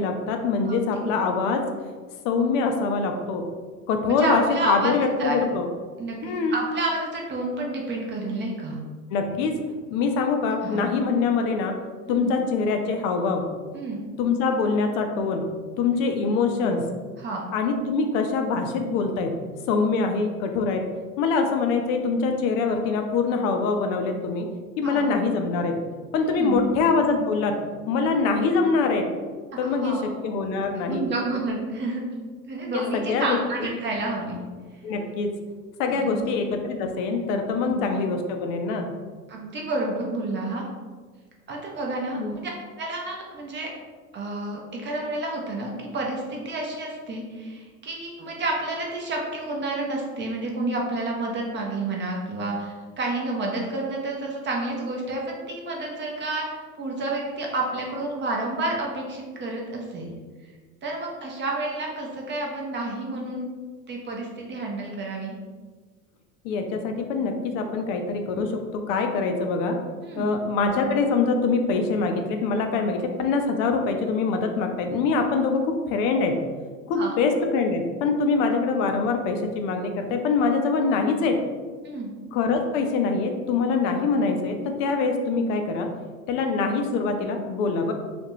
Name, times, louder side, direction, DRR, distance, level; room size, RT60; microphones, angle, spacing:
voice 1, 0.0-1.6 2.2-3.5 3.9-5.7 6.2-6.6 9.1-9.5 9.9-11.7 12.1-13.5 14.2-15.5 15.8-16.9 17.5-19.3 19.7-20.8 21.2-24.5 24.8-25.8 26.1-27.6 27.9-29.1 29.6-31.1 32.7-33.4 34.8-35.3 35.8-38.9 42.2-42.3 66.4-69.8 70.2-76.4 76.9-81.4 82.3-85.9 86.3-87.9, left 4 dB, 70° left, 5 dB, 0.5 m, -24 dB
voice 2, 0.7-1.1 4.1-4.9 5.2-5.4 6.0-8.8 10.6-10.9 12.1-12.3 13.7-14.0 17.2-17.4 24.8-25.1 26.3-26.7 29.5-30.1 30.9-32.0 32.5-34.4 35.9-36.3 37.6-37.9 39.3-40.6 41.5-42.5 42.8-43.7 44.1-56.5 56.8-60.1 60.8-63.5 63.9-65.3 70.0-70.3 76.9-77.1 81.8-82.2, right 2 dB, 25° right, -1 dB, 0.5 m, -30 dB
2.5 x 2.1 x 3.0 m, 1.5 s
hypercardioid pair, 90°, 41 cm